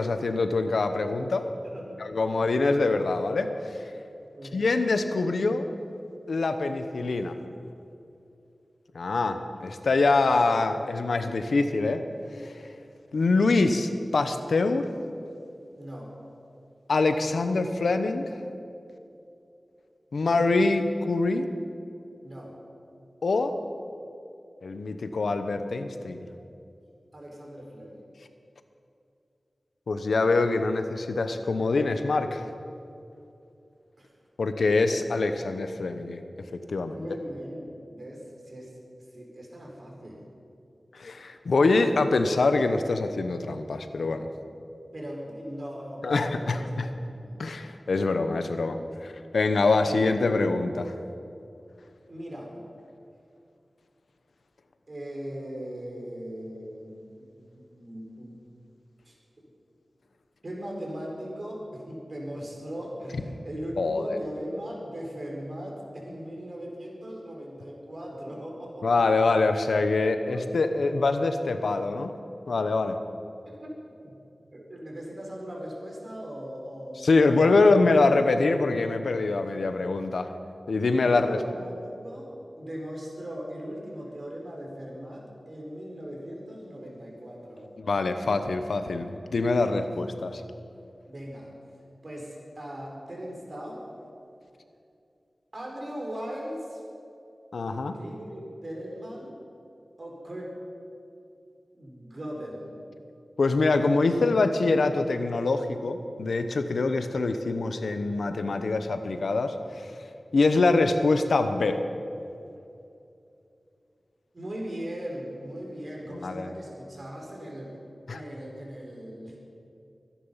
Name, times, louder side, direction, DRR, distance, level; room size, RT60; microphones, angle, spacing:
voice 1, 0.0-1.5 2.1-3.8 4.5-5.7 6.3-7.4 8.9-12.0 12.4-12.7 13.1-14.9 16.9-18.4 20.1-21.5 23.2-23.5 24.6-26.3 29.9-32.4 34.4-36.2 36.5-37.1 40.9-44.3 46.0-46.9 47.4-50.9 63.8-64.2 68.8-72.1 72.5-73.0 77.0-80.3 80.7-81.4 87.8-90.4 97.5-98.0 103.4-109.9 110.3-111.8 116.2-116.5 118.1-118.2, left 3 dB, 90° left, 8 dB, 0.9 m, -24 dB
voice 2, 1.6-2.3 4.3-4.7 15.8-16.2 20.2-20.5 22.2-22.6 27.1-28.1 34.0-34.1 36.8-38.7 39.1-40.3 44.9-46.7 47.1-47.4 49.8-50.4 52.1-52.6 54.9-58.4 59.0-59.1 60.4-69.4 70.3-70.5 73.5-73.7 74.0-74.1 74.5-77.7 81.1-87.7 91.1-91.5 92.0-93.9 95.5-96.8 97.8-99.4 100.0-100.5 101.7-102.8 114.3-117.8 118.1-119.4, equal, 55° right, -1 dB, 4.8 m, -39 dB
23.5 x 10.5 x 5.7 m, 2.7 s
cardioid pair, 45°, 0 cm